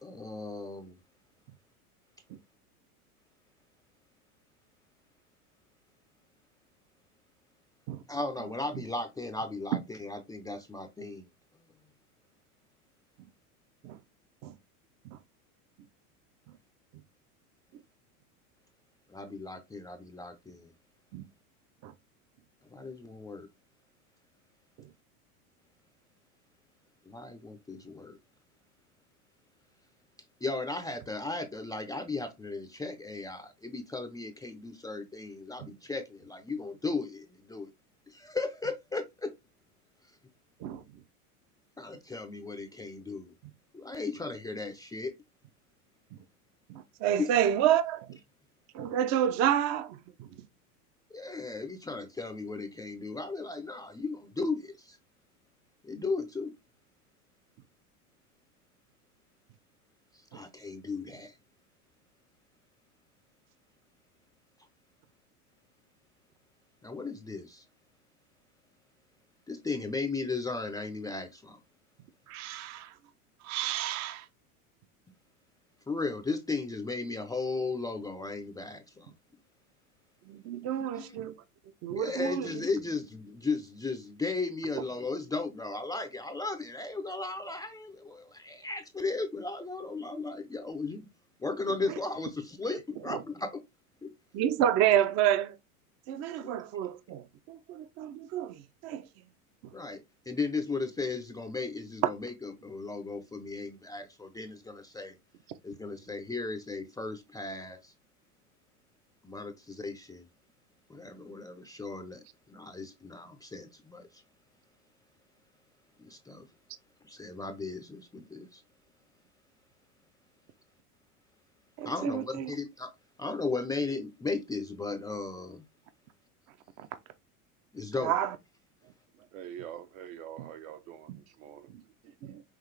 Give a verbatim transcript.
Um, I don't know. When I be locked in, I'll be locked in. I think that's my thing. I'll be locked in. I'll be locked in. Why this won't work? Why won't this work? Yo, and I had to, I had to, like, I be having to check A I. It be telling me it can't do certain things. I be checking it. Like, you gonna do it and do it. Trying to tell me what it can't do. I ain't trying to hear that shit. Say, say what? That's your job? Yeah, he trying to tell me what it can't do. I be like, nah, you gonna do this. They do it too. I can't do that. Now, what is this? This thing, it made me a design I ain't even asked for. For real, this thing just made me a whole logo I ain't even asked for. You doing shit. Yeah, it just, it just, just, just gave me a logo. It's dope though. I like it. I love it. I ain't gonna lie. I ain't asked for this, but I know I'm like, yo, was you working on this while I was asleep? You so damn funny. So let it work for us. That's what it's gonna do. Thank you. Right, and then this what it says. It's gonna make. It's just gonna make up a logo for me. Ain't asked for. Then it's gonna say. It's gonna say here is a first pass monetization. Whatever, whatever, showing that. Nah, it's, nah, I'm saying too much. This stuff. I'm saying my business with this. I don't know what made it. I don't know what made it make this, but um, it's dope. Hey y'all, hey y'all, how y'all doing this morning?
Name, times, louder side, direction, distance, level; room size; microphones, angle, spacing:
voice 1, 0.0-1.0 8.1-11.2 19.1-20.7 22.6-23.5 27.1-28.2 30.4-37.7 38.1-39.3 41.8-43.3 43.7-45.2 47.2-47.3 51.1-55.0 55.8-56.5 60.3-61.3 66.8-67.6 69.5-71.6 75.9-79.1 80.5-81.2 81.9-91.1 91.4-93.6 94.0-94.1 96.4-96.5 99.7-105.2 105.6-107.9 109.2-110.2 110.9-114.2 116.0-116.5 117.1-118.6 121.8-122.9 123.2-125.6 127.7-128.1, left 3 dB, 10° left, 0.5 m, -36 dB
voice 2, 46.7-48.2 48.7-50.3 72.3-72.9 73.4-74.3 80.3-81.4 81.8-82.5 91.9-92.0 93.1-93.2 94.3-95.6 96.1-99.1 102.0-102.1 121.8-122.5 126.8-126.9 128.0-128.4 132.2-132.4, right 10 dB, 40° right, 0.6 m, -29 dB
voice 3, 128.8-132.4, right 10 dB, 65° right, 0.9 m, -46 dB
5.9 x 2.4 x 3.2 m
hypercardioid pair, 110°, 45 cm